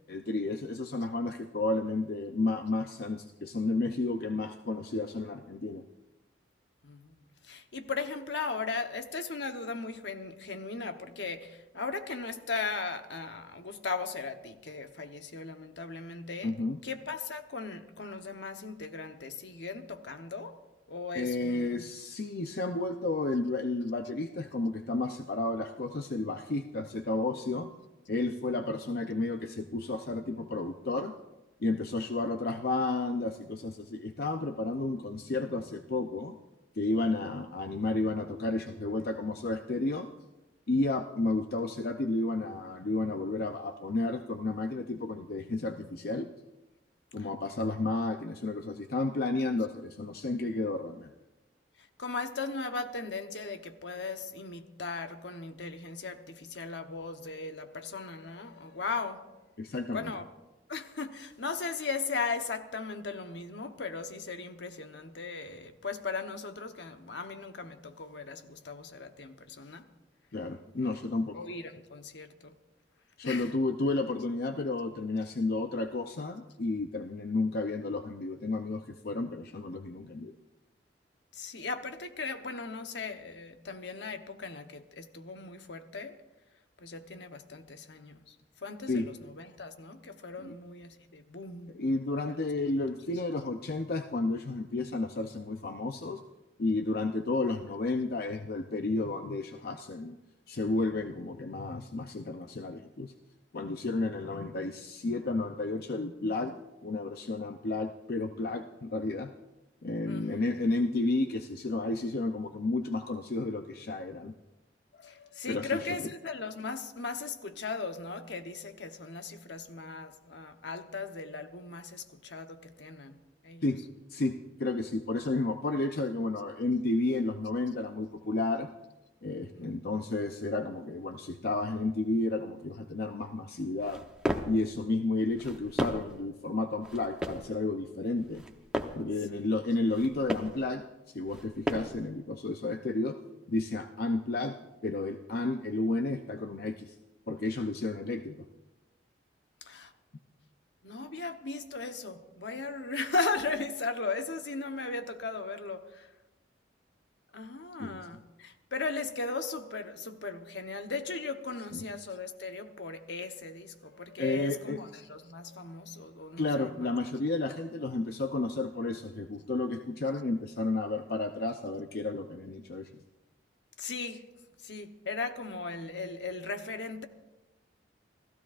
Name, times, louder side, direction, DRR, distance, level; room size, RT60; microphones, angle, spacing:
voice 1, 0.1-5.8 16.4-16.8 21.1-27.7 28.1-31.1 31.6-36.4 36.8-40.1 40.7-46.3 47.1-51.1 59.6-60.1 70.3-71.4 73.2-80.4 88.9-89.1 90.4-90.5 91.7-96.2 96.6-100.2 100.5-103.1 103.5-109.3 109.8-114.3 115.5-115.8 123.6-123.8 124.1-128.7 129.2-134.0 134.5-138.4 138.9-140.8 141.1-143.2 143.5-144.6 144.8-146.9 147.3-148.4 157.8-158.1 164.2-164.8 166.4-172.9, left 2 dB, 55° left, 6 dB, 0.6 m, -32 dB
voice 2, 7.4-16.5 16.8-20.5 20.9-21.8 52.0-59.5 59.9-60.3 60.7-69.9 70.8-70.9 71.3-72.5 73.2-73.5 81.3-86.2 86.8-91.8 92.1-92.4 110.0-110.5 114.9-123.2 123.4-123.6 129.5-129.8 139.3-139.4 149.6-149.9 150.8-156.1 157.3-166.9 173.8-174.2 174.6-177.1, left 4 dB, 75° left, 7 dB, 1.0 m, -37 dB
sound 1, 133.8-134.6 135.3-136.2 136.8-137.5 138.2-139.1 139.8-140.6 141.3-142.1, equal, 5° right, 0.9 m, -35 dB
29.0 x 15.0 x 2.5 m, 1.0 s
head